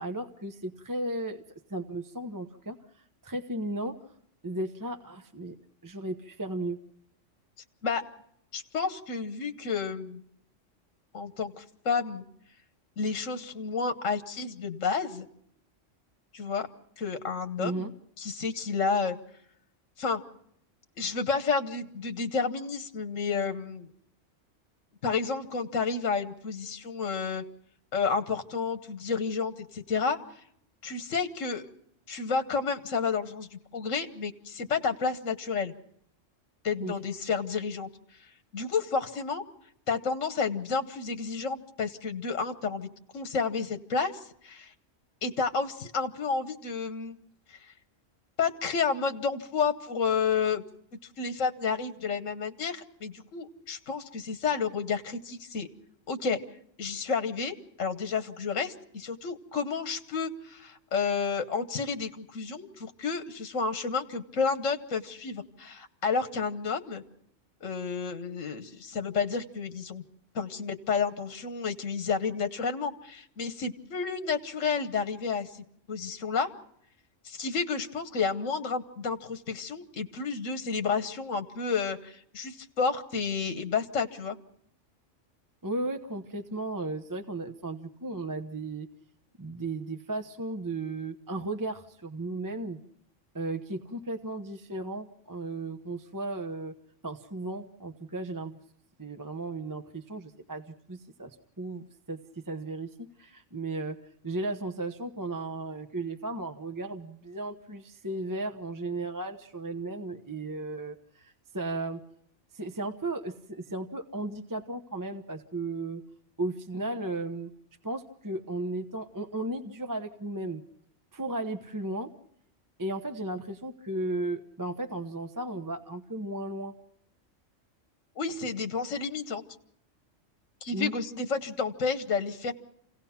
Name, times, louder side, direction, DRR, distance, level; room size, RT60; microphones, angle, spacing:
voice 1, 0.0-1.4 1.7-2.8 3.2-4.0 4.4-5.5 5.8-6.8 17.6-17.9 36.8-36.9 85.6-88.9 89.4-92.8 93.3-96.7 97.0-98.6 99.0-104.0 104.2-112.0 112.5-116.0 116.4-117.5 117.8-120.6 121.1-122.1 122.8-126.7 130.7-130.9, right 2 dB, 15° right, 7 dB, 0.9 m, -35 dB
voice 2, 8.5-10.2 11.1-12.2 13.0-15.3 16.3-16.7 17.0-17.8 18.2-19.2 20.0-20.2 21.0-23.9 25.0-27.4 27.9-30.2 30.8-31.7 32.1-35.7 36.6-37.9 38.2-39.4 39.9-42.9 43.1-44.7 45.2-47.2 47.5-47.6 48.4-50.6 51.2-55.7 56.1-56.4 56.8-67.0 67.6-70.0 70.3-76.5 77.2-84.4 128.2-129.4 130.6-132.5, left 5 dB, 75° left, 9 dB, 1.5 m, -31 dB
28.5 x 17.5 x 5.8 m, 0.69 s
omnidirectional pair, 1.3 m